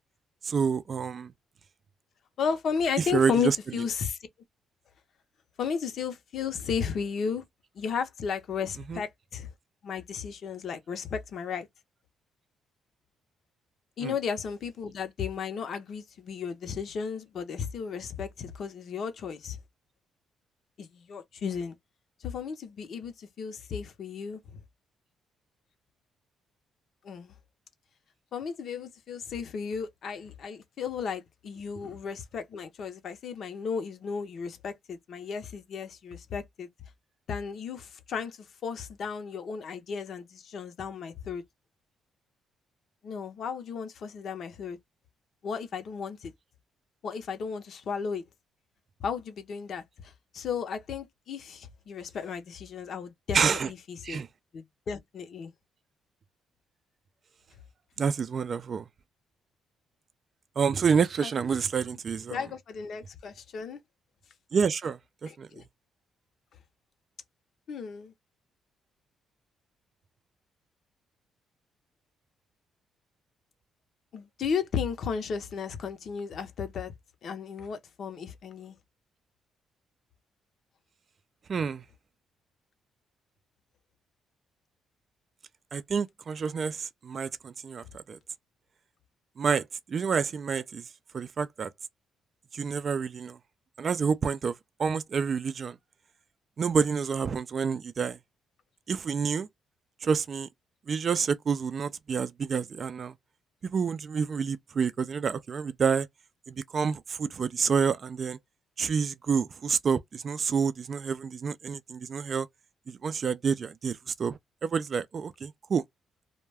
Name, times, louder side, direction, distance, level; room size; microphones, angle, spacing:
voice 1, 0.4-1.3 3.0-3.9 8.9-9.0 14.0-14.2 53.3-53.7 54.0-54.3 58.0-58.8 60.6-62.5 64.5-65.5 81.5-81.8 85.7-88.2 89.4-90.8 91.1-91.7 92.5-93.4 93.8-94.5 94.8-95.8 96.6-98.2 98.9-99.5 100.0-100.5 100.9-103.1 103.6-106.1 106.5-108.4 108.8-112.5 112.9-115.8, right 6 dB, 45° right, 0.3 m, -28 dB
voice 2, 2.4-4.2 5.6-7.4 7.8-9.5 9.8-11.7 14.0-19.6 20.8-21.8 22.2-24.6 27.0-27.3 28.3-36.7 37.3-41.4 43.0-44.8 45.4-46.3 47.0-48.2 49.0-54.2 54.5-55.5 61.2-61.3 62.3-63.8 65.3-65.6 67.7-68.1 74.1-76.9 77.2-78.8, left 6 dB, 60° left, 0.6 m, -34 dB
2.3 x 2.1 x 3.3 m
cardioid pair, 90°, 0 cm